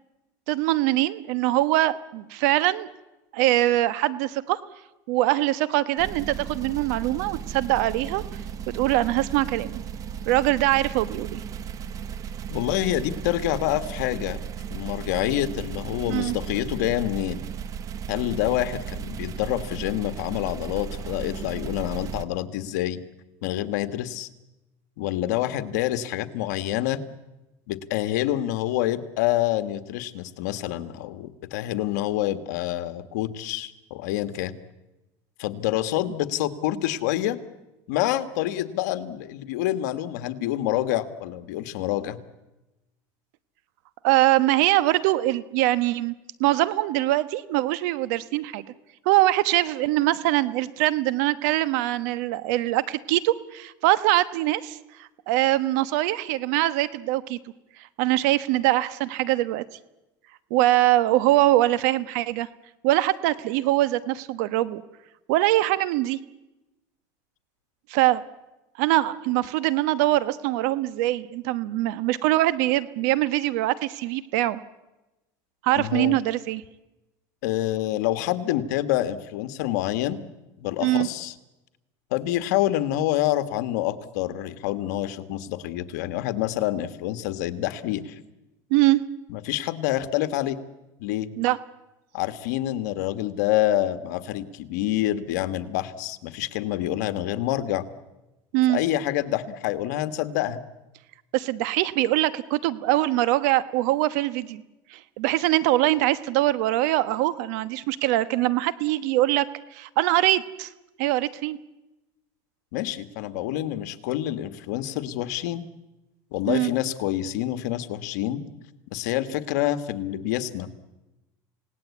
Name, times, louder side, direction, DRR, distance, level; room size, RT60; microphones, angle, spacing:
voice 1, 0.5-2.9 3.3-4.6 5.1-8.4 8.7-9.8 10.3-11.4 16.1-16.4 44.0-46.1 46.4-48.6 49.0-57.4 58.0-59.6 60.5-62.5 62.8-64.8 65.3-66.2 67.9-68.2 68.8-74.6 75.6-76.6 80.8-81.1 88.7-89.0 91.4-91.6 98.5-98.8 101.3-104.6 104.9-109.5 109.7-110.7 111.0-111.6 116.5-116.7, right 16 dB, 75° right, 15 dB, 1.2 m, -23 dB
sound 1, 6.0-22.2, right 8 dB, 40° right, 0.9 m, -35 dB
voice 2, 12.5-14.4 14.7-17.4 18.1-23.0 23.4-24.3 25.0-27.0 27.7-34.5 35.4-37.4 37.9-42.2 75.7-76.2 77.4-80.2 80.6-81.3 82.1-88.1 89.3-90.6 91.0-91.3 92.1-97.9 98.7-100.6 112.7-115.6 116.3-118.4 118.9-120.7, left 13 dB, 80° left, 11 dB, 1.5 m, -27 dB
28.0 x 18.0 x 8.5 m, 1.0 s
supercardioid pair, 125°, 9 cm